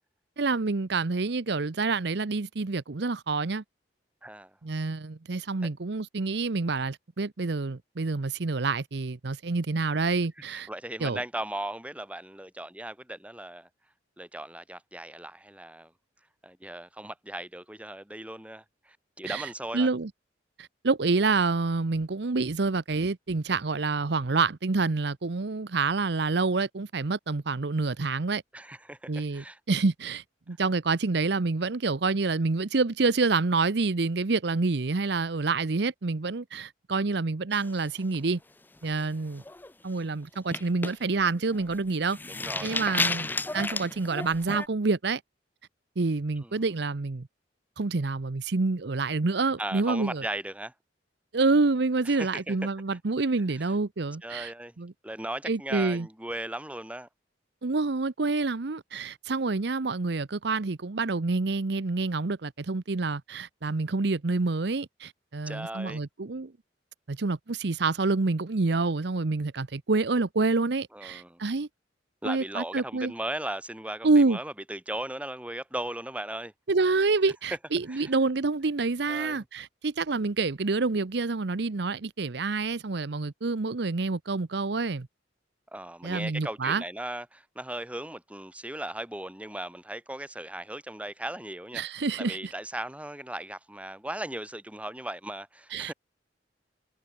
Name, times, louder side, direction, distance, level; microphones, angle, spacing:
voice 1, 0.4-3.6 4.6-10.7 11.0-11.2 19.3-20.1 20.6-28.4 29.1-38.4 38.8-39.4 39.8-42.2 42.6-45.2 46.0-47.3 47.8-50.2 51.3-54.5 54.8-54.9 55.5-56.1 57.6-66.5 67.1-71.7 72.2-73.1 74.0-74.4 76.7-85.1 86.0-86.8 91.7-92.5 95.7-95.9, right 3 dB, 65° right, 0.8 m, -27 dB
voice 2, 4.2-4.5 10.5-13.7 14.2-15.9 16.4-19.9 28.5-29.6 42.3-43.3 46.4-46.6 49.6-50.7 52.1-52.6 53.5-53.7 54.2-54.7 55.0-57.1 65.5-66.0 70.9-71.4 72.2-76.5 77.9-78.1 79.1-79.4 85.7-91.8 92.2-95.9, right 1 dB, 5° right, 2.5 m, -37 dB
sound 1, 37.5-38.4 38.8-39.1 39.4-39.7 40.3-44.7, left 3 dB, 10° left, 0.5 m, -33 dB
head